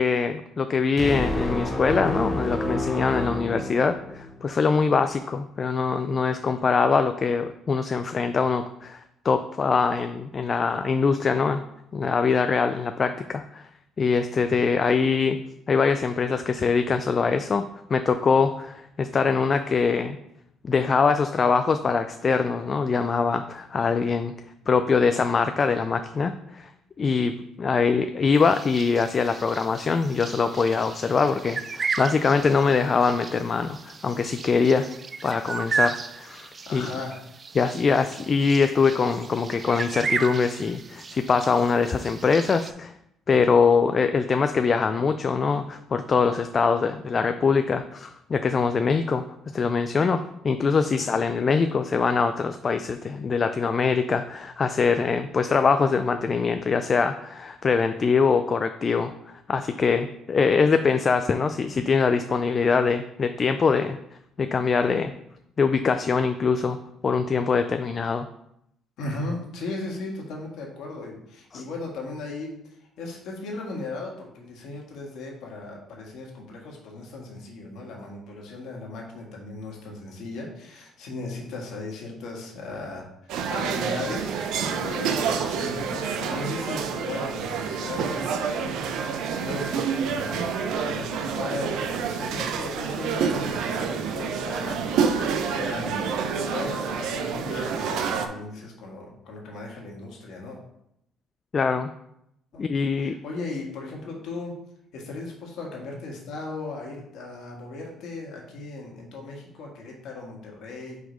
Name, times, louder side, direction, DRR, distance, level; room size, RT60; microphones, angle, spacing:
voice 1, 0.0-11.6 11.9-13.6 14.0-15.4 15.7-17.6 17.9-20.2 20.6-24.3 24.7-26.7 27.0-27.3 27.6-34.9 35.2-37.0 37.5-42.9 43.3-49.2 49.5-64.0 64.4-65.1 65.6-68.3 71.5-71.6 101.5-101.9 102.6-103.1, left 5 dB, 40° left, 8 dB, 0.4 m, -23 dB
sound 1, 1.0-4.4, left 1 dB, 15° left, 0.9 m, -29 dB
sound 2, 28.3-42.7, right 4 dB, 35° right, 0.4 m, -34 dB
voice 2, 36.6-37.2 50.9-51.2 69.0-100.6 102.5-102.6 103.0-104.5 104.9-111.0, left 3 dB, 70° left, -1 dB, 1.7 m, -37 dB
sound 3, 83.3-98.3, right 6 dB, 75° right, 0.6 m, -28 dB
4.8 x 4.0 x 5.2 m, 0.78 s
supercardioid pair, 80°, 0 cm